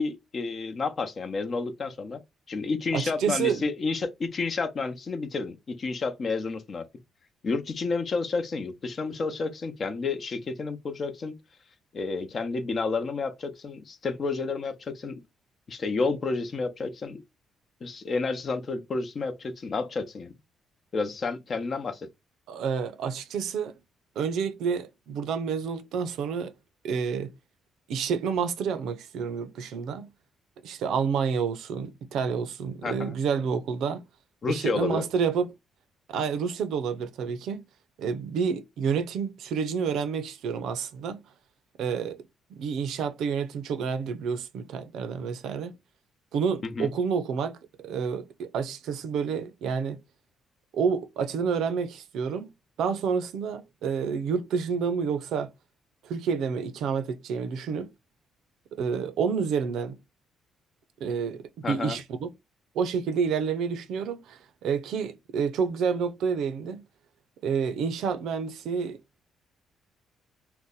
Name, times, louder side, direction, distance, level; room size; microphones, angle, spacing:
voice 1, 0.0-2.2 2.5-6.9 7.4-11.3 11.9-15.2 15.7-17.2 17.8-20.3 20.9-22.1 32.8-33.1 34.4-35.0 46.6-46.9 61.6-62.0, left 4 dB, 45° left, 0.7 m, -30 dB
voice 2, 2.9-3.6 22.5-23.7 24.2-26.5 26.8-27.3 27.9-30.1 30.6-34.0 34.5-35.5 36.1-37.6 38.0-41.2 41.8-42.2 42.6-45.7 46.3-47.6 47.8-50.0 50.7-52.5 52.8-55.5 56.0-57.9 58.7-60.0 61.0-62.3 62.7-66.8 67.4-69.0, right 6 dB, 80° right, 0.5 m, -29 dB
2.7 x 2.2 x 3.8 m
cardioid pair, 90°, 0 cm